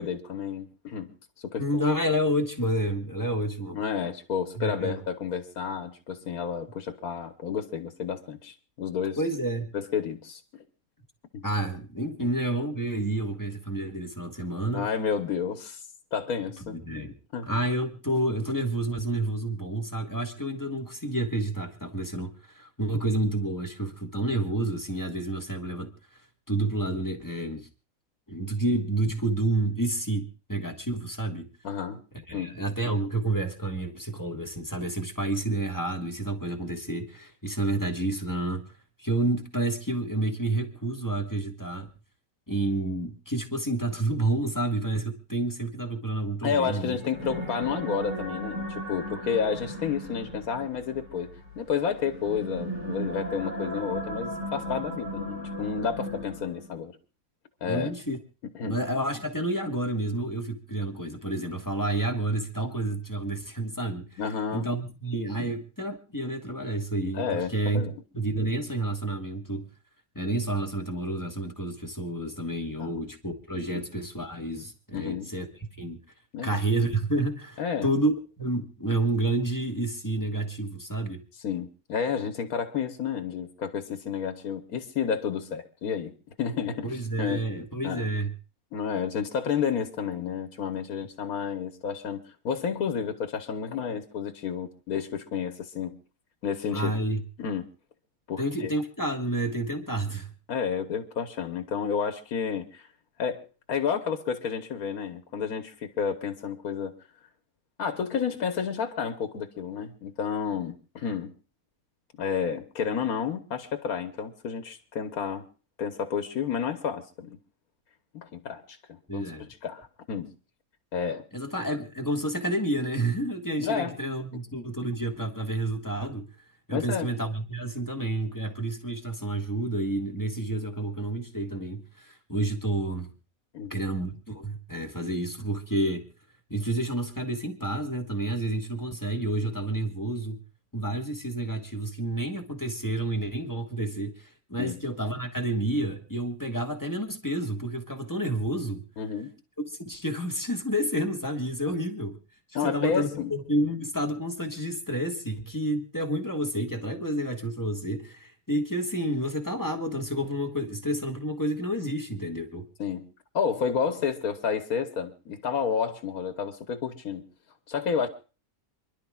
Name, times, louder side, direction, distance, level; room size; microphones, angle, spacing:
voice 1, 0.0-1.7 3.7-9.2 9.7-10.4 11.3-11.4 14.7-15.8 16.1-16.8 17.3-17.5 31.6-32.0 32.3-32.6 46.4-51.3 51.5-56.9 57.6-57.9 58.4-58.8 64.2-64.7 65.4-65.5 67.1-68.0 72.8-73.0 73.7-73.8 74.9-75.3 76.3-76.6 77.6-77.9 81.4-86.1 86.4-86.9 87.2-87.5 87.8-88.0 88.7-96.0 96.4-96.9 97.4-97.7 98.3-98.7 100.5-102.9 103.2-106.9 107.8-111.3 112.2-115.5 115.8-117.3 118.1-118.8 119.1-120.3 120.9-121.2 123.6-124.0 126.7-127.1 133.5-133.7 144.6-144.8 149.0-149.3 151.7-151.8 152.5-153.3 162.8-163.1 163.3-167.3 167.7-168.1, left 7 dB, 85° left, 1.5 m, -30 dB
voice 2, 1.6-3.8 4.6-5.0 9.2-9.8 11.4-14.9 16.6-17.1 17.5-25.9 26.5-27.7 28.3-31.5 32.3-38.6 39.0-41.9 42.5-47.0 57.6-58.2 58.6-64.2 64.5-67.9 68.1-69.7 70.1-75.5 75.8-76.0 76.4-81.2 86.8-88.3 96.7-97.2 98.4-100.3 119.1-119.5 121.3-126.3 126.7-133.1 133.7-136.1 136.5-140.4 140.7-148.8 149.7-152.2 152.5-162.7, right 1 dB, 15° left, 1.4 m, -29 dB
sound 1, 46.9-56.7, equal, 30° right, 4.2 m, -36 dB
28.0 x 11.5 x 2.3 m
omnidirectional pair, 1.5 m